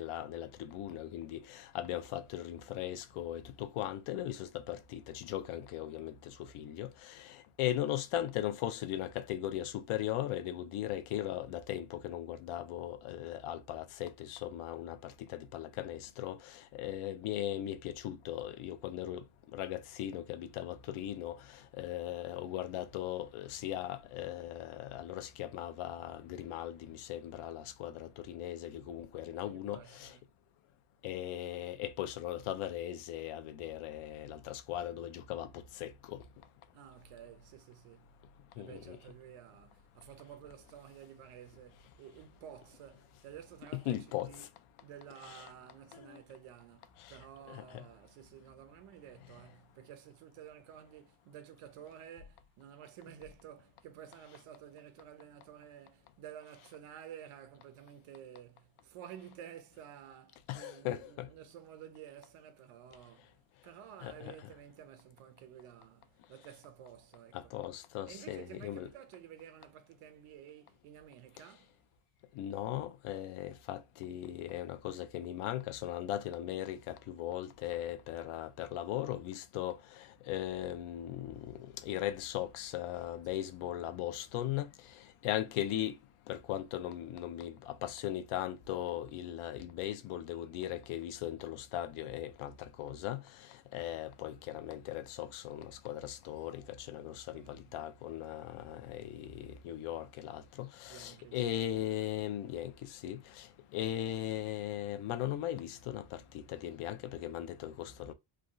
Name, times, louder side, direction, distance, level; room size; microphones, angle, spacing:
voice 1, 0.0-19.2 19.5-21.4 21.8-30.1 31.0-36.2 38.6-39.0 43.7-44.3 45.3-45.4 45.9-46.2 47.0-47.2 47.5-47.8 60.5-61.3 64.0-64.3 67.3-68.9 72.4-84.7 85.2-86.0 86.3-93.2 93.7-103.5 103.7-108.1, left 12 dB, 85° left, 0.6 m, -38 dB
voice 2, 29.4-30.2 36.7-38.2 38.5-44.5 44.8-63.4 63.6-67.5 68.1-71.8 83.3-83.5 97.3-97.7 100.9-101.4, right 10 dB, 85° right, 0.8 m, -52 dB
3.4 x 2.3 x 2.5 m
cardioid pair, 175°, 49 cm